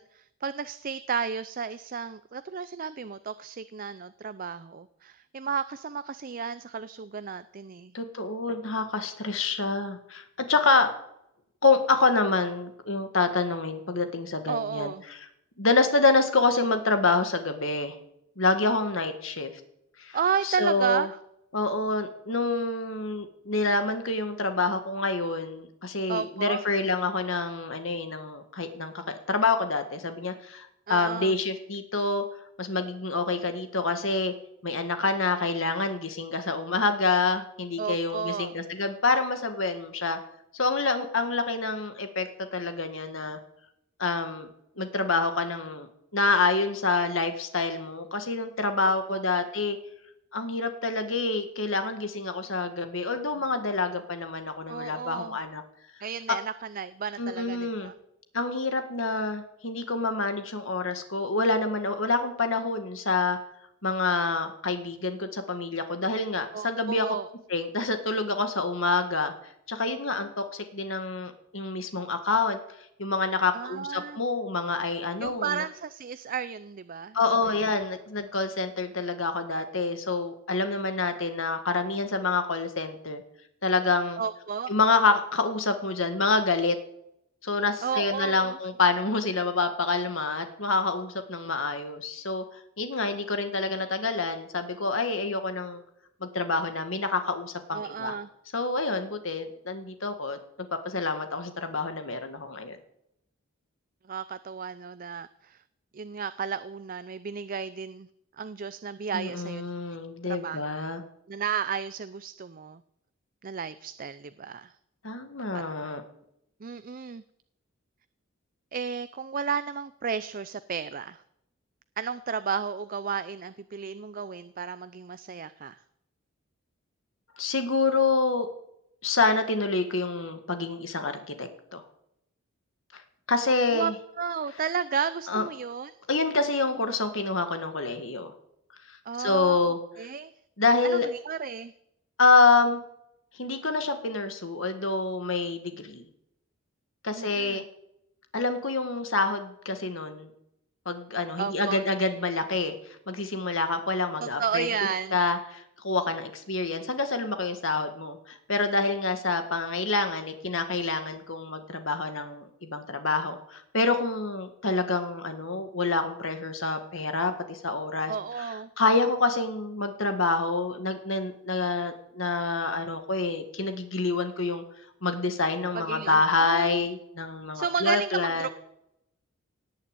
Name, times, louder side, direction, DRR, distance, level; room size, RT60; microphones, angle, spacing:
voice 1, 0.0-7.9 14.5-15.0 20.1-21.2 26.1-26.7 30.9-31.4 37.8-38.6 48.8-49.2 54.7-55.4 56.0-57.9 66.5-67.3 73.5-74.2 75.2-77.2 84.2-84.7 87.8-88.6 97.7-98.3 104.1-105.6 105.9-108.1 108.4-109.7 110.2-110.6 111.3-112.8 113.4-114.7 115.5-115.6 116.6-117.2 118.7-121.2 122.0-125.8 133.7-136.0 139.1-140.3 140.8-141.7 147.1-147.6 151.4-151.8 154.2-155.2 168.1-168.7 175.7-176.8 177.5-178.5, right 6 dB, 45° right, 14 dB, 0.5 m, -32 dB
voice 2, 7.9-10.9 11.6-15.2 15.6-18.0 18.4-19.5 20.0-20.2 20.4-21.1 21.5-32.2 32.6-34.3 34.6-40.2 40.5-43.4 44.0-44.5 44.8-45.9 46.1-49.8 50.3-55.6 57.2-57.9 58.3-63.4 63.8-67.1 67.5-69.3 69.7-72.6 73.0-75.6 77.1-83.2 83.6-84.2 84.7-86.8 87.4-92.4 92.8-95.8 96.2-98.1 98.5-100.4 100.9-102.8 109.1-111.0 115.0-116.0 127.4-128.5 129.0-131.8 132.9-133.0 133.3-133.9 135.3-135.5 136.1-138.3 139.2-139.8 140.6-141.1 142.2-142.8 143.4-146.1 147.0-147.6 148.3-150.3 150.9-152.7 153.1-154.7 155.1-168.1 168.8-174.6 175.0-178.5, left 3 dB, 70° left, 8 dB, 2.0 m, -27 dB
18.0 x 6.9 x 9.1 m, 0.77 s
head